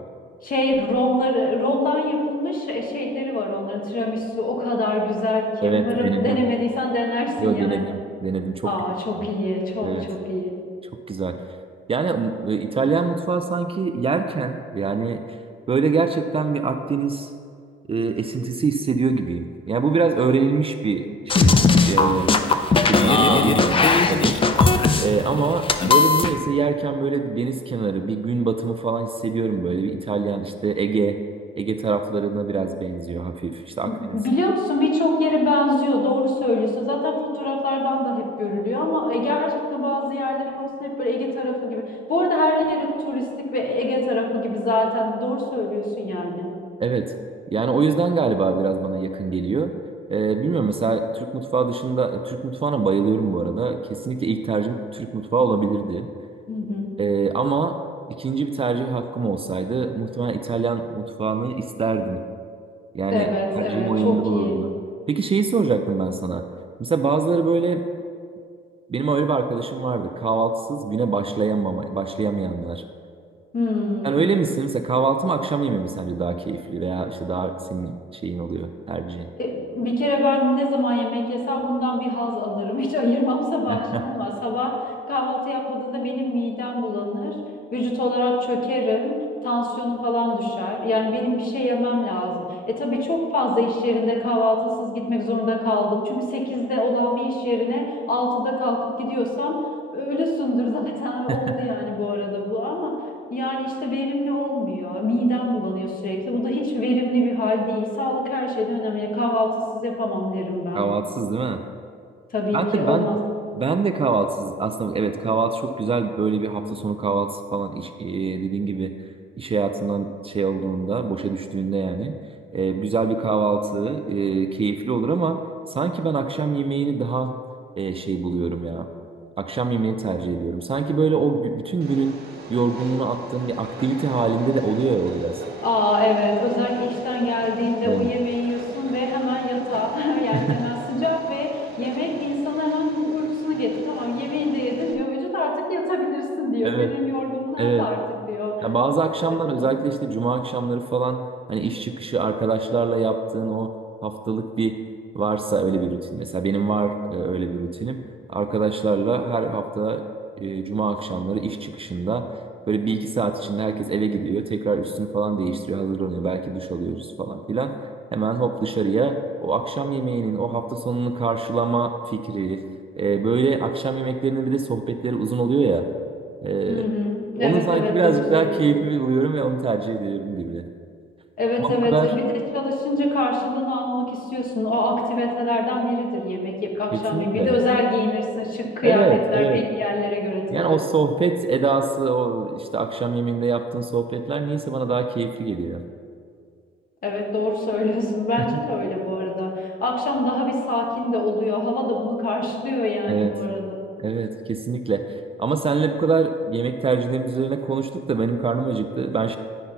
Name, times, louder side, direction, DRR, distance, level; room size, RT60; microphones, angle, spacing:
voice 1, 0.4-7.9 8.6-10.5 33.9-41.8 42.1-46.5 56.5-56.9 63.1-64.6 73.5-74.2 79.4-84.7 85.1-87.3 87.7-89.2 89.4-99.6 99.9-102.9 103.3-110.8 112.3-113.2 135.6-141.5 141.8-148.0 148.3-148.6 149.2-149.7 176.7-178.6 181.4-190.8 197.0-203.8, left 1 dB, 45° left, 1 dB, 1.6 m, -24 dB
voice 2, 5.6-6.4 7.4-8.7 9.2-9.3 9.8-10.1 11.1-11.4 11.9-15.2 15.7-17.3 17.9-22.3 22.7-24.6 25.0-31.2 31.6-34.2 46.8-47.1 47.5-49.7 50.1-56.1 57.0-57.8 58.2-62.2 62.9-63.3 63.5-64.7 65.1-66.4 66.8-67.8 68.9-72.8 74.0-79.3 83.7-84.0 101.3-101.5 110.7-111.6 112.5-113.2 113.5-118.9 119.4-122.1 122.5-125.4 125.7-127.3 127.8-128.9 129.4-132.2 132.5-135.4 137.8-138.1 140.3-140.6 146.6-146.9 147.6-147.9 148.6-151.2 151.5-153.7 154.0-154.8 155.1-158.0 158.3-160.0 160.4-162.4 162.7-167.7 168.1-172.6 173.0-175.9 176.4-176.8 177.4-180.7 181.6-182.1 186.9-187.6 188.8-189.6 190.5-195.8 203.1-203.4 204.0-209.4, right 4 dB, 30° right, 8 dB, 0.4 m, -24 dB
sound 1, 21.3-26.3, left 4 dB, 25° left, 0.5 m, -17 dB
Train, 131.8-144.9, right 3 dB, 55° right, 1.4 m, -39 dB
10.0 x 4.0 x 5.4 m, 2.2 s
cardioid pair, 90°, 20 cm